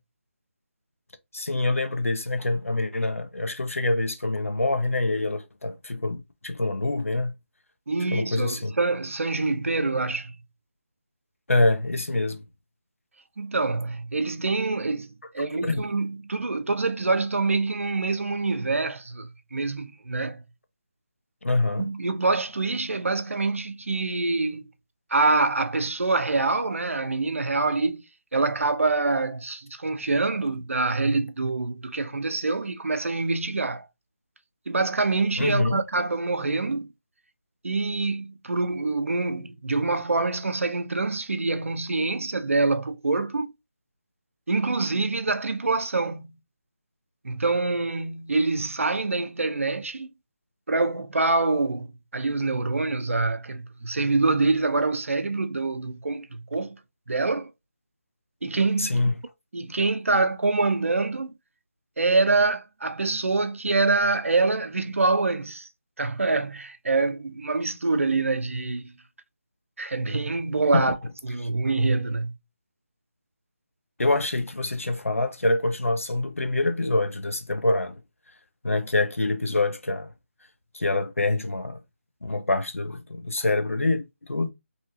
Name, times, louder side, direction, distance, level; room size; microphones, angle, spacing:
voice 1, 1.3-7.4 8.1-8.8 11.5-12.4 15.4-15.8 21.4-21.9 35.4-35.8 58.8-59.1 70.7-70.8 74.0-78.0 78.6-80.1 80.7-81.8 82.2-84.5, left 2 dB, 85° left, 0.7 m, -25 dB
voice 2, 7.9-10.3 13.4-20.4 21.8-24.6 25.1-28.0 28.3-33.9 34.7-36.9 37.6-43.5 44.5-46.3 47.2-50.1 50.7-56.8 57.1-57.5 58.4-59.0 59.5-61.4 62.0-65.7 66.0-68.9 69.8-71.0 71.2-72.3, right 3 dB, 80° right, 0.5 m, -25 dB
2.8 x 2.4 x 2.7 m
figure-of-eight pair, 160°, 7 cm